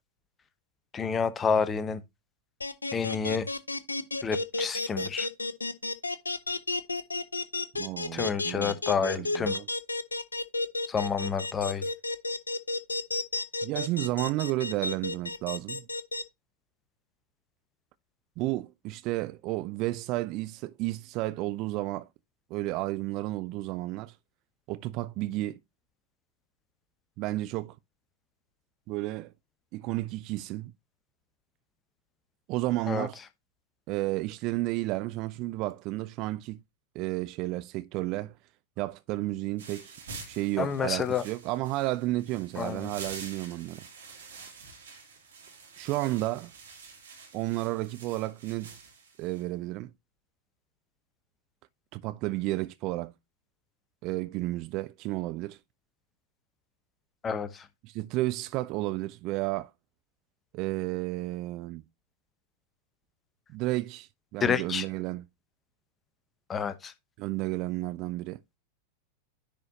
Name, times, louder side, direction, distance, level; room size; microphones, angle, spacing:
voice 1, 0.9-2.0 2.9-3.5 4.2-5.3 8.1-9.6 10.9-11.9 32.9-33.1 40.6-41.2 42.6-42.9 57.2-57.7 64.4-64.9 66.5-66.9, left 6 dB, 20° left, 0.9 m, -29 dB
sound 1, 2.6-16.2, left 2 dB, 80° left, 0.6 m, -31 dB
voice 2, 7.8-9.7 13.6-15.9 18.4-22.1 22.5-24.1 24.7-25.6 27.2-27.8 28.9-29.3 29.7-30.7 32.5-33.2 33.9-36.6 36.9-38.3 38.8-40.0 40.3-43.9 45.8-46.5 47.3-48.8 49.2-49.9 51.9-53.1 54.0-55.6 57.8-59.7 60.5-61.8 63.5-65.2 67.2-68.4, right 18 dB, 40° right, 0.4 m, -32 dB
sound 2, 39.6-49.5, right 4 dB, 65° right, 2.4 m, -47 dB
10.0 x 4.3 x 2.9 m
figure-of-eight pair, 90°, 0 cm